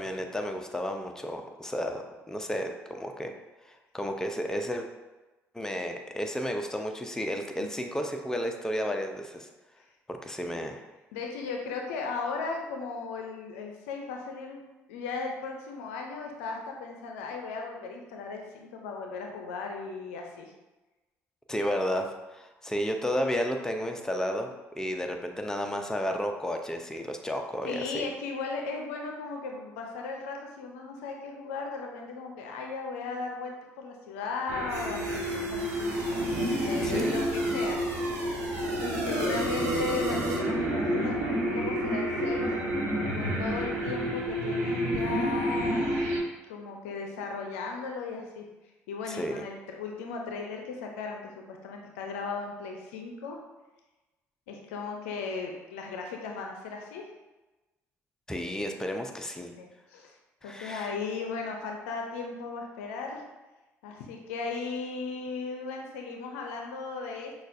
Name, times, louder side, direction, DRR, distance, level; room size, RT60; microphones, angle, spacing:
voice 1, 0.0-3.3 3.6-4.9 5.5-9.5 10.1-10.8 21.5-28.1 36.8-37.2 49.1-49.4 58.3-59.5 60.4-60.9, equal, 5° left, 3 dB, 0.6 m, -32 dB
voice 2, 11.1-14.6 14.9-20.5 27.6-37.8 38.6-41.2 41.5-42.5 43.1-46.0 46.5-48.5 48.9-53.4 54.5-57.0 59.6-60.2 60.4-63.2 63.8-67.4, left 4 dB, 80° left, 2 dB, 0.5 m, -37 dB
sound 1, 34.5-46.2, equal, 80° right, 1.1 m, -29 dB
6.2 x 2.3 x 2.6 m, 1.1 s
hypercardioid pair, 55°, 7 cm